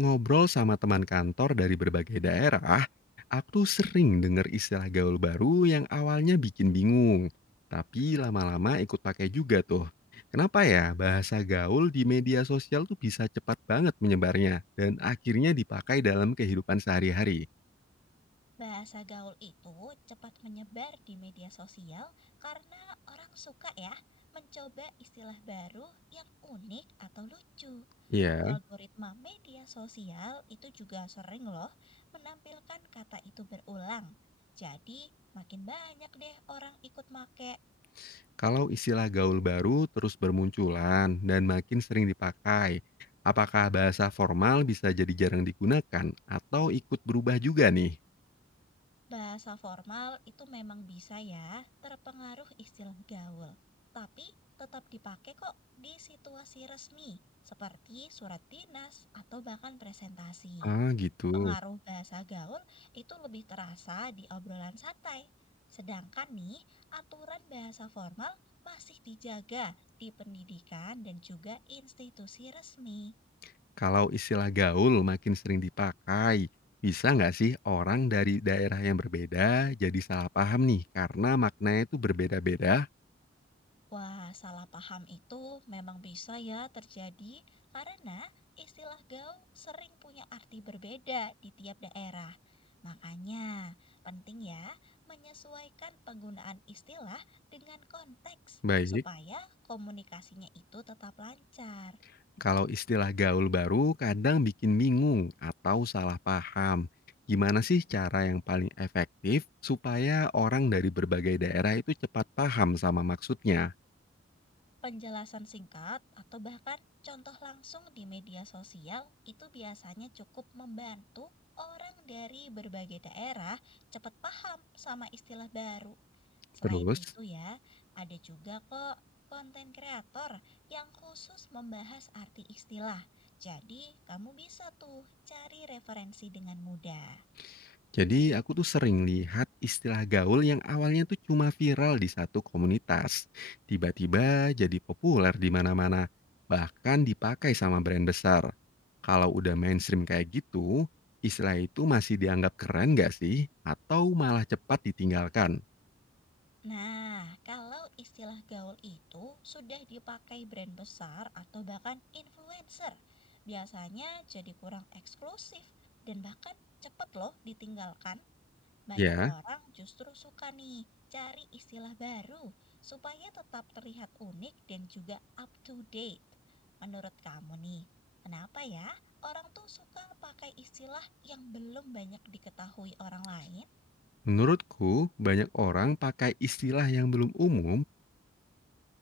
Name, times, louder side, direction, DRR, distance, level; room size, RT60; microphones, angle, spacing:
voice 1, 0.0-2.9 3.3-7.3 7.7-9.9 10.3-17.5 28.1-28.6 38.0-42.8 43.2-48.0 60.6-61.5 73.8-76.5 76.8-82.9 98.6-99.0 102.4-106.9 107.3-111.8 112.1-113.2 113.4-113.7 126.6-127.0 137.4-137.7 137.9-142.3 142.5-146.1 146.5-148.5 149.0-150.9 151.2-155.6 169.0-169.3 184.3-187.8, left 4 dB, 55° left, 0.6 m, -27 dB
voice 2, 18.6-27.9 28.4-34.2 34.6-37.6 49.1-53.6 53.9-60.8 61.3-65.3 65.7-68.4 68.6-73.2 83.9-102.0 114.8-126.0 126.5-129.0 129.3-137.2 156.6-165.7 166.0-168.3 168.9-172.5 172.8-176.2 176.5-177.9 178.2-183.7, left 2 dB, 30° left, 7.3 m, -46 dB
open air
head